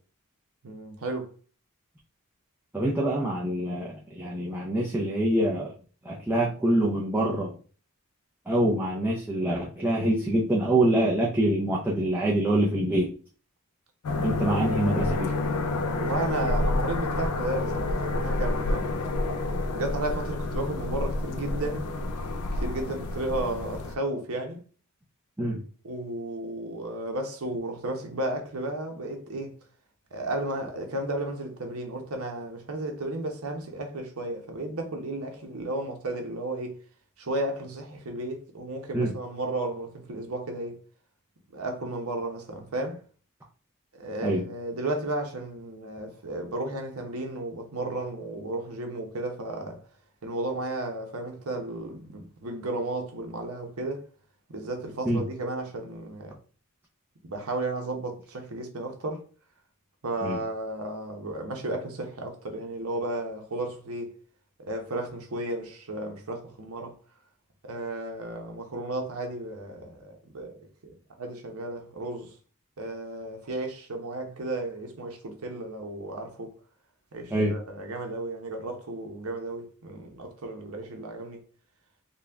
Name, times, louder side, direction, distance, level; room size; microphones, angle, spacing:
voice 1, 0.6-1.3 14.5-15.0 15.9-18.9 19.7-21.9 22.5-24.6 25.8-29.5 30.1-36.7 37.2-40.8 41.5-43.0 43.9-49.8 50.2-54.0 54.5-56.4 57.2-59.2 60.0-64.1 64.6-66.9 67.6-72.3 72.8-76.5 77.1-81.4, right 2 dB, 70° right, 0.9 m, -33 dB
voice 2, 2.7-5.8 6.0-7.5 8.5-13.1 14.2-15.3 25.4-25.6 38.9-39.2 44.2-44.4 55.0-55.3 60.2-60.4 77.3-77.6, right 1 dB, 10° right, 0.5 m, -25 dB
sound 1, 14.0-24.0, left 2 dB, 85° left, 0.4 m, -29 dB
4.0 x 2.2 x 3.4 m
head